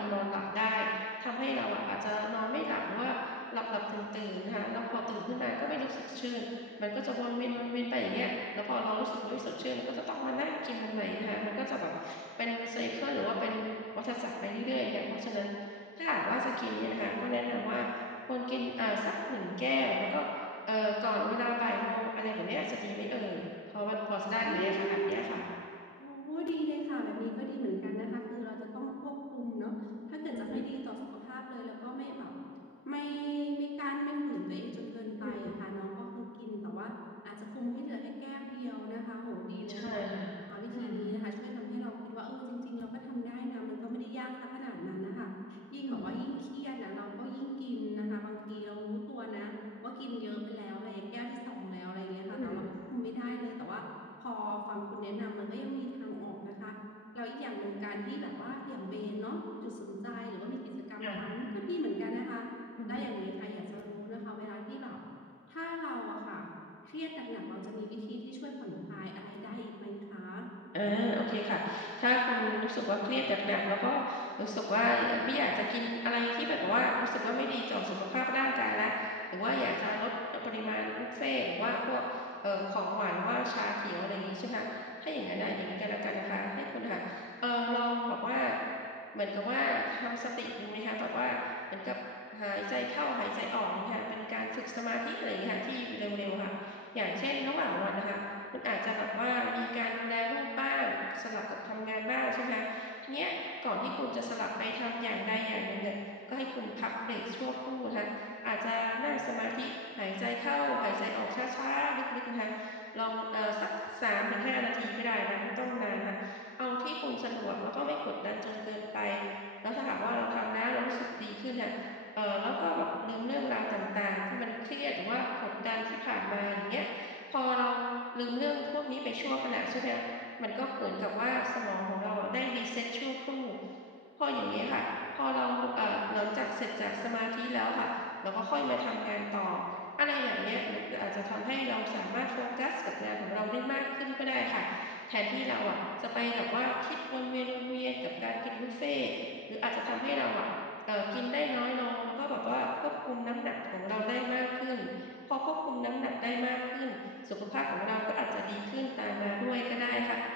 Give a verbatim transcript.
นอนหลับได้ ทำให้เราอะอาจจะนอนไม่หลับ หรือว่าหลับ ๆ ตื่น ๆ นะคะ แล้วพอตื่นขึ้นมาก็ไม่รู้สึกชื่น มันก็จะวนเวียน ๆ ไปอย่างเงี้ย แล้วพอเรารู้สึกไม่สดชื่น เราก็จะต้องมานั่งกินมันใหม่นะคะ มันก็จะแบบเป็นไซเกิล หรือว่าเป็นวัฏจักรไปเรื่อย ๆ อย่างเงี้ย เพราะฉะนั้นถ้าหากว่าจะกินเนี่ยนะคะ ก็แนะนำว่าควรกิน อ่า สัก หนึ่ง แก้ว แล้วก็ เอ่อ ก่อนเวลา บ่ายโมง อะไรแบบเนี้ย จะดีไหมเอ่ย? พอ ว พอจะได้อืไหมอะคะ แบบเนี้ยค่ะ? ม โอ้โฮ ดีเลยค่ะ แบบนี้ก็ดีเหมือนกันนะคะ คือเราจะต้องควบคุมเนาะ ถ้าเกิดจะอือฮให้ึ ดีต่อสุขภาพเลย แล้วก็ไม่แบบ ไม่ ไม่กั้น ไม่ฝืนตัวเองจนเกินไปอือ อะค่ะเนาะ ก็คือกิน แต่ว่าอาจจะคุมให้เหลือแค่แก้วเดียวนะคะ โอ้โฮ ดีเลใชย่ค่ะ ค่ะ อ่า วิธีนี้อืม นะคะช่วยทำให้เราคิดว่า เออ จริง ๆ เราก็ทำได้นะ มันก็ไม่ได้ยากเสียขนาดนั้นน่ะค่ะ ยิ่งแบบว่าอืม ยิ่งเครียดอะ เราก็ยิ่งกินนะคะ บางทีเรารู้ตัวนะว่ากินเยอะไปแล้ว อะไร แก้วที่ สอง แล้ว อะไรอย่างเงี้ยค่ะ แต่เราอืม คุมไม่ได้เลย แต่ว่าพอฟังคุณแนะนำมันก็ยังมีทางออกนะคะ แล้วอีกอย่างหนึ่งการที่แบบว่าเบี่ยงเบนเนาะ มีจุดสนใจ หรือว่ามีกิจกรรมค่ทะ ำ นี่ก็ดีเหมือนกันนะคะ แล้อือฮวอย่างึ งี้ค่ะ อยากจะรู้นะคะเวลาที่แบบ ถ้าเราอะค่ะเครียดหนัก ๆ เราจะมีวิธีที่ช่วยผ่อนคลายอะไรได้อีกไหมคะ? อา โอเคค่ะ ถ้าคุณรู้สึกว่าเครียดหนัก ๆ แล้วก็รู้สึกว่า เอ่อ ไม่อยากจะกินอะไรที่แบบว่ารู้สึกว่าไม่ดีต่อสุขภาพร่างกายแล้ว หรือว่าอยากจะลด อ ปริมาณบุฟเฟต์ หรือว่าพวก เอ่อ ของหวาน หรือว่าชาเขียว อะไรงี้ ใช่ไหมคะ ถ้าอย่างงั้นน่ะ อย่างงี้ก็แล้วกันนะคะ ให้คุณน่ะค่ะ เอ่อ ลองแบบว่า เหมือนกับว่าทำสติดูไหมคะ แบบว่าเหมือนกับหายใจเข้า หายใจออก อย่างงี้ค่ะ เป็นการฝึกสมาธิ อะไรอย่างงี้ค่ะ ที่เร็ว ๆ ค่ะ อย่างเช่น ระหว่างวันนะคะ คุณอาจจะแบบว่ามีการดูแลลูกบ้าง สลับกับทำงานบ้าง ใช่ไหมคะ ทีเนี้ยก่อนที่คุณจะสลับไปทำอย่างใดอย่างหนึ่งอะ ก็ให้คุณพักเบรกชั่วครู่นะคะ อาจจะนั่งสมาธิ หายใจเข้า หายใจออกช้า ๆ ลึก ๆ นะคะ ลอง เอ่อ สัก สามถึงห้า นาทีก็ได้นะคะ ไม่ต้องนานค่ะ เอาที่คุณสะดวก แล้วก็ไม่กดดันจนเกินไป แล้วถ้าหากว่าเราทำแล้วเรารู้สึกดีขึ้นค่ะ เอ่อ แล้วก็แบบลืมเรื่องราวต่าง ๆ ที่มันเครียด หรือว่ากดดันที่ผ่านมา อย่างเงี้ย พอเราลืมเรื่องพวกนี้ไปชั่วขณะ ใช่ไหมคะ มันก็เหมือนกับว่าสมองของเราอะได้ reset ชั่วครู่ พออย่างงี้ค่ะ พอเรา เอ่อ หลังจากเสร็จจากสมาธิแล้วอะค่ะ เราก็ค่อยมาทำงานต่อ อะไรแบบเนี้ย มันก็อาจจะทำให้เราสามารถโฟกัสกับงานของเราได้มากขึ้นก็ได้ค่ะ แทนที่เราอะจะไปแบบว่าคิดวนเวียน ๆ กับการกินบุฟเฟต์ หรืออาจจะทำให้เราอะ เอ่อ กินได้น้อยลง แล้วก็แบบว่าควบคุมน้ำหนักของเราได้มากขึ้น พอควบคุมน้ำหนักได้มากขึ้น สุขภาพของเราก็อาจจะดีขึ้นตามมาด้วยก็ได้ค่ะ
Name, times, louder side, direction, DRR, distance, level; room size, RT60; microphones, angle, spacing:
voice 1, 0.0-6.4 6.8-13.7 14.0-18.0 18.3-23.5 23.7-25.5 30.3-30.6 35.2-35.4 39.8-40.3 40.7-41.0 45.9-46.1 52.3-52.7 61.0-61.2 62.8-63.1 70.7-80.1 80.4-88.6 89.1-91.9 92.3-98.2 98.6-105.9 106.3-119.2 119.6-121.9 122.2-127.9 128.1-133.5 134.2-134.8 135.1-150.4 150.9-157.0 157.2-160.2, left 1 dB, 45° left, -2 dB, 2.3 m, -34 dB
voice 2, 24.4-25.2 26.0-29.7 30.1-32.3 32.8-36.9 37.2-40.0 40.4-49.5 49.8-53.8 54.2-56.8 57.1-60.6 60.9-62.5 62.9-65.0 65.5-66.5 66.8-70.5, equal, 75° left, -2 dB, 4.4 m, -39 dB
21.5 x 16.5 x 8.2 m, 2.3 s
head